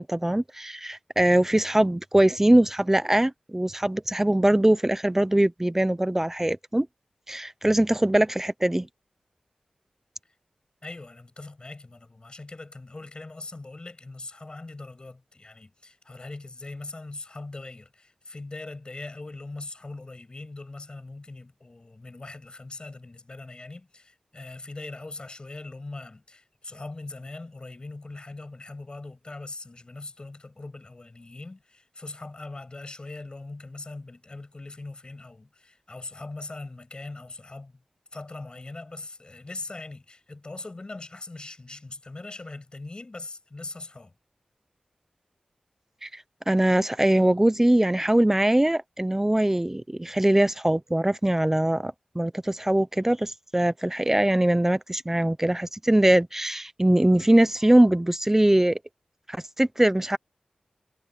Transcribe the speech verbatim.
طبعًا، آآ وفي صحاب كويسين وصحاب لأ، وصحاب بتصاحبهم برضه وفي الآخر برضه بي بيبانوا برضه على حقيقتهم، فلازم تاخد بالك في الحتّة دي. أيوه، أنا متّفق معاكِ، ما أنا ب ما عشان كده كان أول كلامي أصلًا باقول لِك إن الصحاب عندي درجات، يعني هاقولها لِك إزاي مثلًا صحاب دواير، في الدايرة الضيّقة أوي اللي هم الصحاب القريبين دول مثلًا ممكن يبقوا من واحد لخمسة ده بالنسبة لي أنا يعني، آآ في دايرة أوسع شوية اللي هم صحاب من زمان قريبين وكل حاجة وبنحب بعض وبتاع، بس مش بنفس درجة القرب الأولانيين، في صحاب أبعد بقى شوية اللي هو ممكن مثلًا بنتقابل كل فين وفين أو أو صحاب مثلًا مكان أو صحاب فترة معيّنة، بس آه، لسه يعني التواصل بيننا مش أحسن مش مش مستمرة شبه التانيين بس لسه صحاب. أنا س آآ هو جوزي يعني حاول معايا إن هو ي يخلّي ليّا صحاب وعرّفني على مراتات أصحابه وكده، بس في الحقيقة يعني ما اندمجتش معاهم كده، حسّيت إن إن إن في ناس فيهم بتبُص لي حسّيت مش عارفة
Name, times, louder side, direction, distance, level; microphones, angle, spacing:
voice 1, 0.0-6.9 7.3-8.9 46.0-58.8 59.3-60.2, right 1 dB, 15° right, 0.9 m, -22 dB
voice 2, 10.8-37.8 38.1-44.1, left 2 dB, 40° left, 7.7 m, -41 dB
cardioid pair, 55°, 2 cm